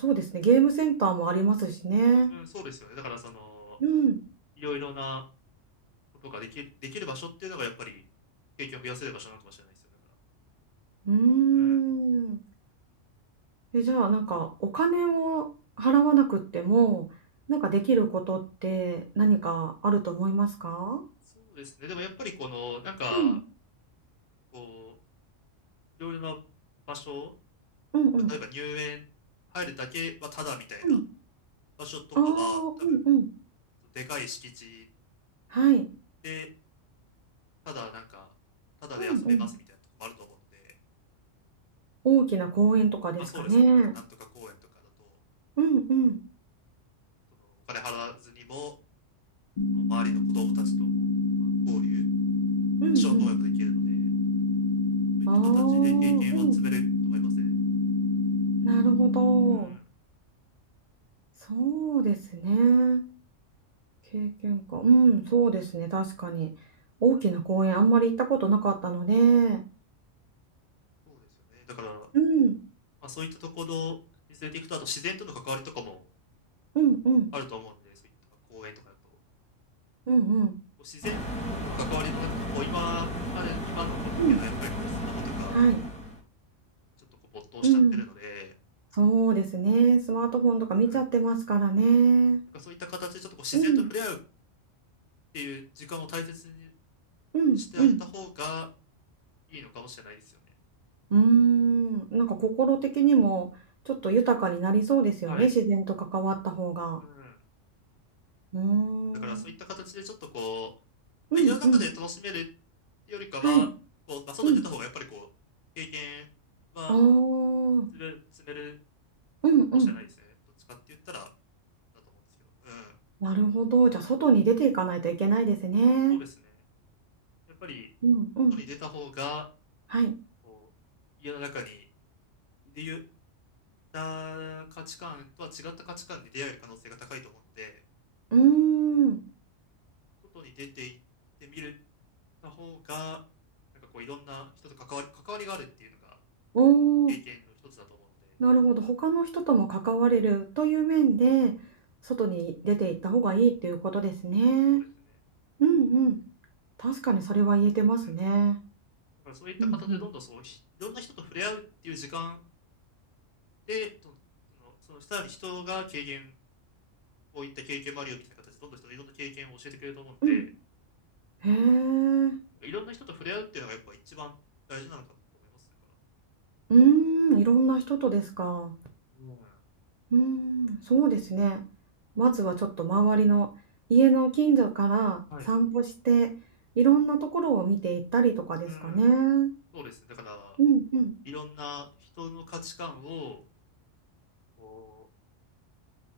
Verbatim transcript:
そうですね、ゲームセンターもありますしね。うん、そうですよね。だからその、うん。いろいろなことができるできる場所っていうのがやっぱり、景気を増やせる場所なのかもしれないですよね、だから。うーうん。ん。え、じゃあ、なんか、お金を払わなくっても、なんかできることって何かあると思いますか？そうですね。でもやっぱりこの、なんか、うん。こう、いろいろな場所、うんうん。例えば入園入るだけはタダみたいなうん。場所とあかは、あ、多分、うんうん。でかい敷地はい。で、ただなんか、タダで遊べますうんうん。みたいなとこもあると思うんで、大きな公園とかでま、すかそうですよね。なんかね。なんとか公園とかだと、うんうん。その、お金払わずにも、その周りの子供たちと、まあ、交流うんうん。しようと思えばできるので、そういっあた形で経あ、験は積めるうん。と思いますね。なるほど。うん。そうですね。経験か。うん、そうですね、確かに。大きな公園あんまり行ったことなかったので、そうですよね。だから、うん。ま、そういったところに連れて行くと、あと自然との関わりとかもうんうん。あると思うんで、そういった公園とかだと。こうんうん。う自然との関わりもなんかこう今ある今の子っうん。ていうのはやっぱりこうスマホとか、はい。ちょっとこう没頭しちゃってるうん。ので、そうですね、スマートフォンとか見ちゃうん。ってますからね。なんかそういった形でちょっとこう自然と触うん。れ合うっていう時間を大切にうんしてあげたうん。方がいいのかもしれないですよね。うーん、なんか心的にもちょっと豊かになりそうですよね、はい。自然と関わった方が。うん。うーだからそん。ういった形でちょっとこう、うま、家の中でんうん。楽しめるってよりかはい。は、こう、ま、外に出たうん。方がやっぱりこう、経験あはあ。積める積めるうんかもしれないうん。ですね。どっちかって言ったら、だと思うんですけど。うん。なるほど、じゃ、外に出ていかないといけないですね。そうですね。やっぱりうんうん。外に出た方が、はい。こう、家の中にでゆった価値観とは違った価値観に出会える可能性が高いと思うんで、うーん。外に出て行ってみるた方が、なんかこういろんな人と関わり関わりがあるっていうのがおお。経験の一つだと思うんで、なるほど、他の人とも関われるという面で、外に出て行った方がいいっていうことですね。そうですね。うんうん。確かにそれは言えてますうん。だね。からそういった形でどんうんうん。どんそう、ひいろんな人と触れ合うっていう時間で、とそのそのさらに人が経験こういった経験もあるよみたいな形で、どんどん人がいろんな経験を教えてくれると思うんうん。で、へえ。いろんな人と触れ合うっていうのがやっぱ一番大事なのかと思います、だから。うーん、いろんな人とですか。うん。うーん、そうですね。まずはちょっと周りの家の近所からはい。散歩して、いろんなところを見ていったりとかですかね。うん。そうですね、だから、うんうん。いろんな人の価値観を、こう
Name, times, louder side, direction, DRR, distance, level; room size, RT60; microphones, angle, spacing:
voice 1, 0.0-2.3 3.8-4.2 11.1-12.4 13.7-15.5 15.8-17.0 17.5-21.0 23.1-23.4 27.9-28.3 30.8-31.0 32.2-33.3 35.5-35.9 39.0-39.5 42.0-43.9 45.6-46.2 52.8-53.3 55.3-56.6 58.6-59.8 61.5-63.0 64.1-66.5 67.0-69.6 72.1-72.6 76.7-77.3 80.1-80.5 84.2-84.4 85.5-85.8 87.6-88.0 88.9-92.4 93.5-93.9 97.3-98.0 101.1-103.5 103.9-107.0 108.5-109.5 111.3-111.8 113.4-113.7 114.4-114.6 116.9-117.9 119.4-119.9 123.2-126.2 128.0-128.6 129.9-130.1 138.3-139.2 146.5-147.1 148.4-151.5 152.0-154.8 155.6-156.2 156.8-158.6 159.6-160.0 170.2-170.4 171.4-172.4 176.7-178.7 180.1-181.6 182.2-183.5 183.9-186.3 186.8-189.5 190.6-191.1, right 6 dB, 80° right, 5 dB, 0.3 m, -23 dB
voice 2, 2.3-3.8 4.6-5.2 6.3-8.0 8.6-9.7 11.5-11.8 21.4-23.4 24.5-24.9 26.0-26.4 26.9-27.3 28.3-29.0 29.5-30.8 31.8-32.6 33.9-34.8 36.2-36.5 37.7-38.3 38.8-39.5 40.0-40.7 43.2-43.5 43.9-44.0 44.3-44.5 45.0-45.1 47.4-48.7 49.9-51.0 51.7-52.0 52.9-54.1 55.5-56.8 57.1-57.5 59.5-59.8 71.1-71.2 71.5-72.1 73.0-74.0 74.3-76.0 77.3-77.9 78.5-78.9 80.8-81.3 81.6-84.0 84.3-85.6 87.3-88.5 90.8-91.0 92.5-94.2 95.3-96.7 97.6-98.7 99.5-100.2 105.3-105.5 107.0-107.4 109.2-110.7 111.3-112.5 113.1-113.7 114.1-115.3 115.8-116.3 116.7-116.9 117.9-118.8 119.7-120.1 120.9-121.3 122.6-122.9 126.1-126.3 127.6-127.9 128.5-129.5 130.5-130.7 131.2-131.8 132.7-133.0 133.9-137.8 140.3-141.0 141.4-141.7 142.4-143.2 143.9-146.1 147.1-147.4 147.8-148.4 154.7-154.8 159.2-162.4 163.7-164.1 164.6-166.3 167.3-170.5 172.6-174.3 174.7-175.0 179.1-179.6 185.3-185.5 188.7-189.0 189.7-190.6 191.3-193.4 194.6-195.1, left 4 dB, 55° left, 6 dB, 0.9 m, -38 dB
sound 1, 49.6-59.6, left 3 dB, 90° left, 0.3 m, -26 dB
sound 2, 81.0-86.2, equal, 5° left, 0.8 m, -33 dB
4.2 x 3.6 x 2.6 m, 0.32 s
omnidirectional pair, 1.3 m